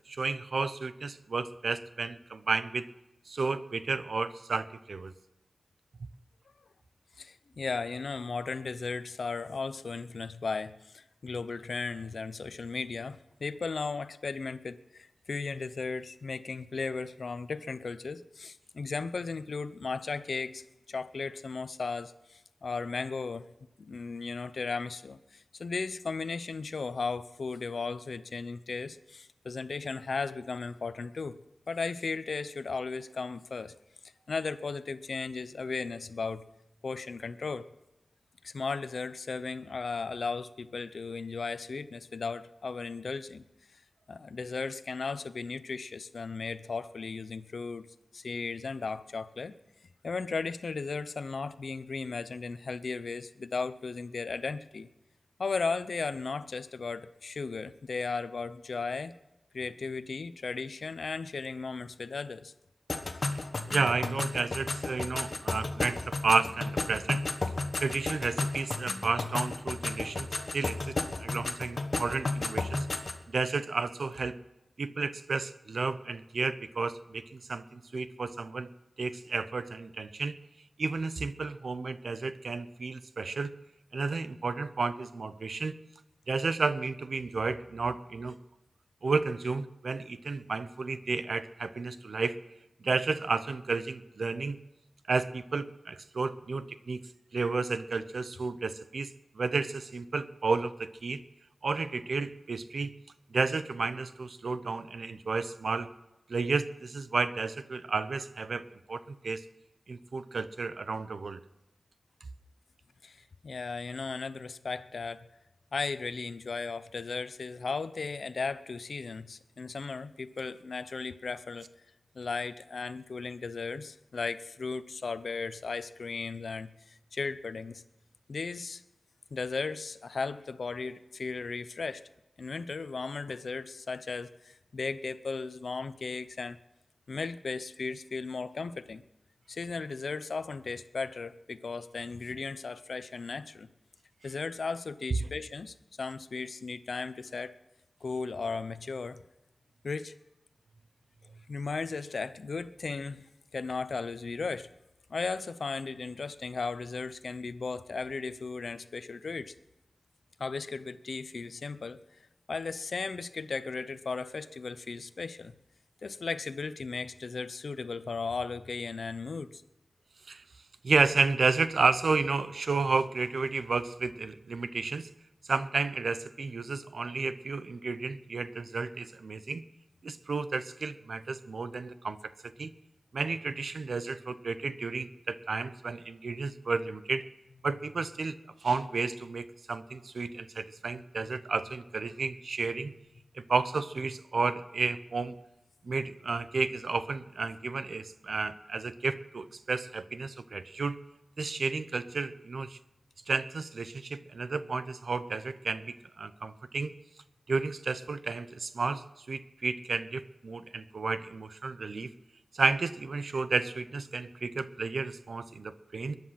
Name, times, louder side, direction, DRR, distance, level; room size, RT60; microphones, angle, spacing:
voice 1, 0.1-2.9 3.3-5.1 63.7-67.2 67.8-72.9 73.3-74.4 74.8-78.7 79.0-80.3 80.8-83.5 83.9-85.7 86.3-88.4 89.0-92.4 92.8-94.6 95.1-97.0 97.3-99.1 99.4-101.2 101.6-102.9 103.3-105.9 106.3-109.4 109.9-111.4 170.3-170.4 170.8-175.1 175.5-179.6 180.0-182.2 182.6-182.7 183.1-187.2 187.6-188.3 188.6-192.9 193.3-195.3 195.8-201.0 201.4-202.8 203.3-206.9 207.5-212.1 212.5-216.2, right 4 dB, 75° right, 13 dB, 0.8 m, -32 dB
voice 2, 7.2-23.4 23.8-31.4 31.7-33.7 34.3-36.5 36.8-37.7 38.4-43.4 44.1-47.8 48.1-49.6 50.0-54.9 55.4-59.1 59.5-62.5 113.0-115.3 115.7-121.7 122.1-127.8 128.3-128.8 129.3-132.0 132.4-136.6 137.1-139.0 139.5-143.7 144.2-147.5 148.0-149.2 149.8-150.2 151.5-153.2 153.5-154.7 155.1-159.5 160.4-162.0 162.5-165.5 166.0-169.6, left 4 dB, 75° left, 14 dB, 0.7 m, -36 dB
sound 1, 62.9-73.2, left 3 dB, 55° left, 1.5 m, -33 dB
21.5 x 10.5 x 5.8 m, 0.94 s
wide cardioid pair, 60°, 0 cm